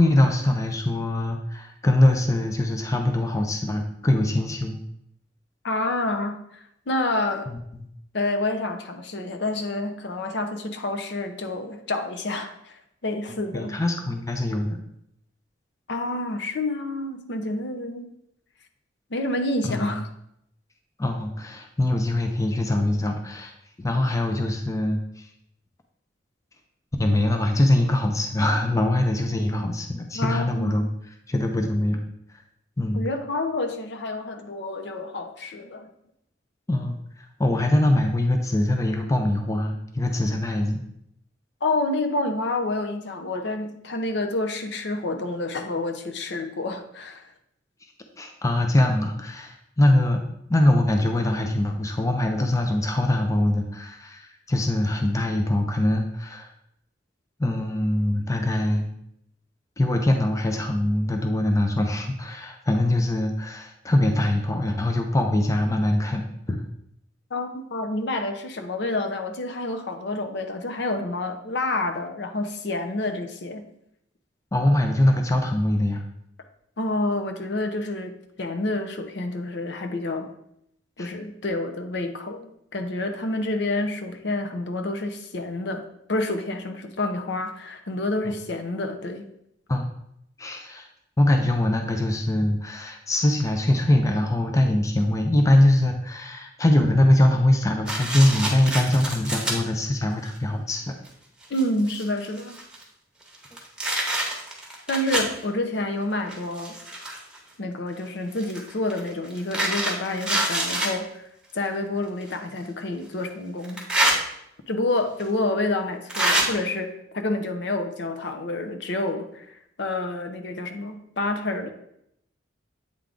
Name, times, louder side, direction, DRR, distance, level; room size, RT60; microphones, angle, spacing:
voice 1, 0.0-4.8 7.5-7.6 13.3-14.8 19.7-20.0 21.0-23.5 23.8-25.3 27.0-30.9 31.3-32.0 32.3-32.4 32.8-33.0 36.7-40.8 48.2-56.5 57.4-58.9 59.8-66.6 74.5-76.0 81.0-81.1 88.2-88.3 89.7-89.8 90.4-90.9 91.2-101.0, left 1 dB, 15° left, 4 dB, 0.5 m, -23 dB
voice 2, 5.6-7.5 8.1-13.7 15.9-18.1 19.1-20.1 30.1-30.8 32.9-35.9 41.6-47.2 67.3-73.6 76.8-80.3 81.0-85.8 86.1-89.2 101.5-102.6 104.9-106.8 107.6-111.2 111.5-113.8 114.7-121.7, left 2 dB, 65° left, 6 dB, 0.6 m, -28 dB
sound 1, 97.9-99.5 100.3-100.4 101.0-101.1 101.4-102.8 103.3-105.3 106.3-107.4 108.4-110.9 112.2-112.3 113.6-114.2 115.2-115.3 116.1-116.4, right 1 dB, 5° right, 1.1 m, -26 dB
8.3 x 3.4 x 3.7 m, 0.76 s
head